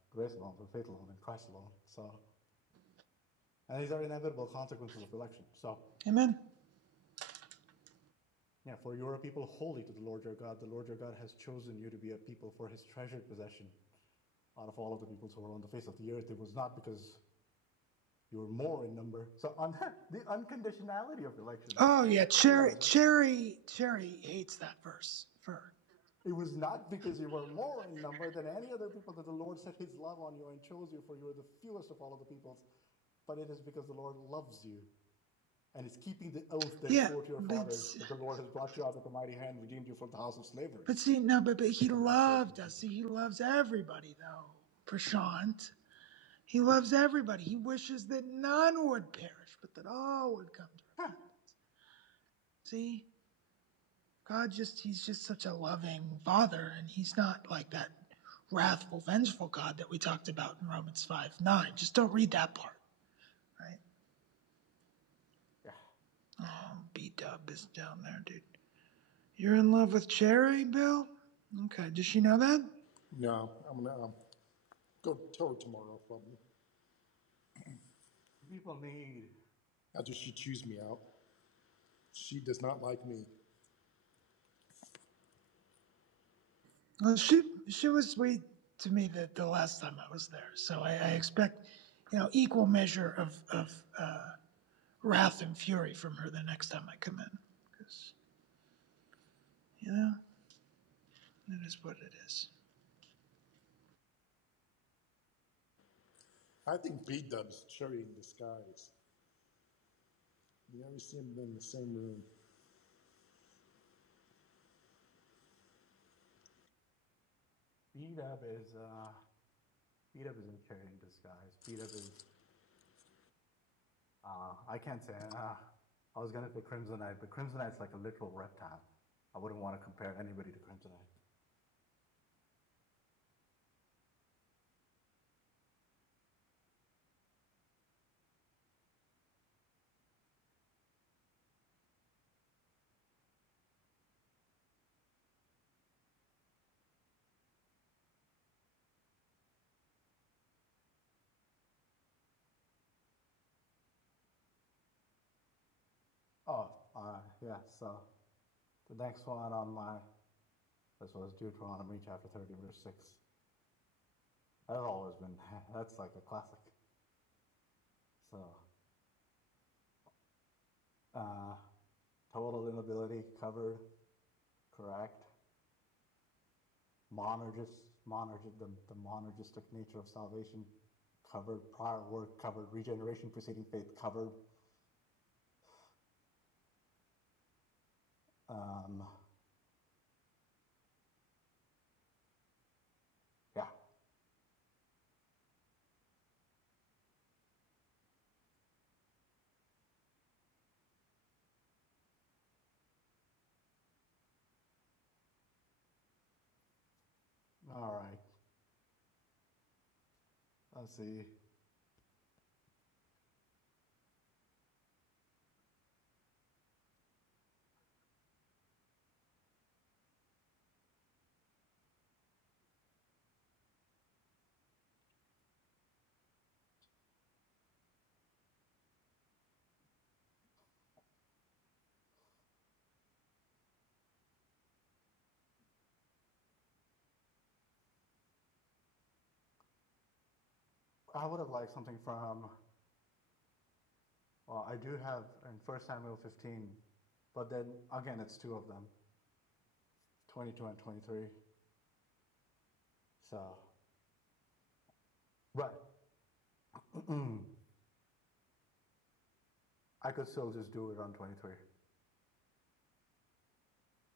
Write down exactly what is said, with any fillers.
grace-alone, through faith alone, in Christ alone. So, and these are inevitable consequences of election. So, amen. Yeah, for you are a people holy to the Lord your God. The Lord your God has chosen you to be a people for his treasured possession out of all of the peoples who are on the face of the earth. It was not because you were more in number. So on the unconditionality of election. Oh yeah, Cherry, Cherry, Cherry hates that verse. For it was not because you were more in number than any other people that the Lord set his love on you and chose you, for you are the fewest of all of the peoples. But it is because the Lord loves you and is keeping the oath that he swore to your fathers, that the Lord has brought you out with a mighty hand, redeemed you from the house of slavery. But see, no, but, but he loved us. See, he loves everybody, though, Prashant. He loves everybody. He wishes that none would perish, but that all would come to repentance. See? God just, he's just such a loving father, and he's not like that wrathful, vengeful God that we talked about in Romans five nine. Just don't read that part, right? Yeah. Oh, B-Dub is down there, dude. You're in love with Cherry, Bill? Okay, does she know that? No, I'm going to um, go tell her tomorrow, probably. People need. After she chews me out. She does not like me. Well, she she was sweet to me the, the last time I was there, so I, I expect, you know, equal measure of of uh, wrath and fury from her the next time I come in, because, you know, it is what it is. I think B-Dub's Cherry in disguise. You never see them in the same room. B-Dub is uh, B-Dub isn't Cherry in disguise. B-Dub is uh, I can't say. Uh, I was gonna say Crimsonite, but Crimsonite's like a literal reptile. I wouldn't want to compare anybody to Crimsonite. Oh, uh, yeah, so the next one on my, this was Deuteronomy chapter thirty, verse six. That's always been, that's like a classic. So, uh, total inability covered, correct. Monergist, monergist, the, the monergistic nature of salvation covered, prior work covered, regeneration preceding faith covered. Um, yeah. All right. Let's see. I would have liked something from, well, I do have in First Samuel fifteen, but then again, it's two of them, twenty-two and twenty-three. So, but I could still just do it on twenty-three.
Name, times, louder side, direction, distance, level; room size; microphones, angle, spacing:
voice 1, 0.1-2.2 3.7-5.8 8.6-13.7 14.6-17.2 18.3-21.8 22.4-22.9 26.2-32.6 33.3-34.8 35.7-40.9 41.9-42.4 51.0-51.2 65.6-65.9 78.4-79.3 117.9-119.2 120.1-122.1 124.2-125.7 126.1-128.8 129.3-131.1 156.5-158.0 158.9-160.1 161.0-163.2 164.7-166.5 168.3-168.6 171.1-171.7 172.3-173.8 174.7-175.3 177.1-180.7 181.2-184.3 185.6-185.9 188.5-189.2 193.5-193.7 207.6-208.2 210.7-211.3 241.1-242.6 244.5-246.8 247.3-248.9 250.3-251.3 253.2-253.7 255.5-255.8 256.9-257.5 260.0-261.6, left 2 dB, 10° left, 2.0 m, -45 dB
voice 2, 6.1-6.4 7.2-7.4 21.8-25.7 36.9-37.1 37.4-38.1 40.9-44.5 44.9-45.7 46.5-50.7 52.7-53.0 54.3-57.9 58.2-62.7 63.6-63.8 66.4-68.4 69.4-71.1 71.5-72.7 87.0-88.4 88.8-94.4 95.0-97.3 97.9-98.1 99.8-100.2 101.5-102.5, right 11 dB, 35° right, 1.0 m, -32 dB
voice 3, 73.1-74.1 75.0-76.4 77.5-77.8 79.9-81.0 82.1-83.3 84.8-84.9 106.6-108.9 110.7-112.2 113.5-113.6 121.6-122.2, left 8 dB, 30° left, 1.5 m, -42 dB
27.0 x 10.5 x 9.4 m
hypercardioid pair, 80°, 41 cm